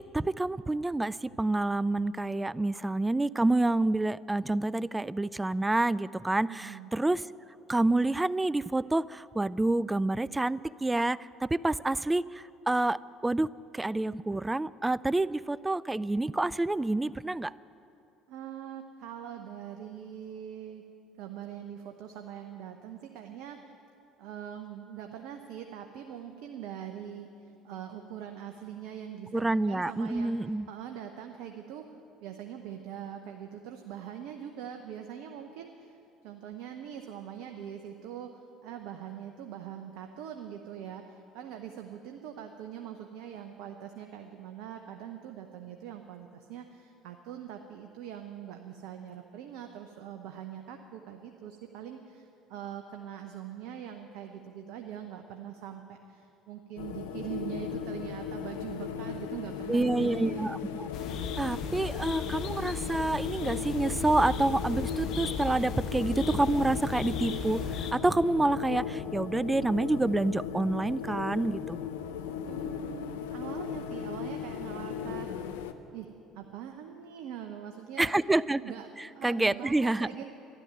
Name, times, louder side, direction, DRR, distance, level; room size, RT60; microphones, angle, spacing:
voice 1, 0.0-7.3 7.7-13.5 13.7-17.5 29.3-30.7 59.7-60.9 61.4-67.6 67.9-71.8 78.0-78.6 79.0-80.1, right 2 dB, 15° right, 20 dB, 0.3 m, -28 dB
voice 2, 6.5-6.9 18.3-20.8 21.2-23.6 24.2-31.8 32.2-36.0 36.2-38.3 38.6-60.5 72.4-75.4 75.9-76.1 76.3-78.1 78.6-78.9 79.1-80.3, right 9 dB, 65° right, 5 dB, 0.8 m, -42 dB
sound 1, 56.8-75.7, left 7 dB, 75° left, 0.7 m, -37 dB
sound 2, 60.9-67.9, left 5 dB, 60° left, 1.1 m, -37 dB
13.0 x 11.5 x 9.4 m, 2.7 s
hypercardioid pair, 60°, 0 cm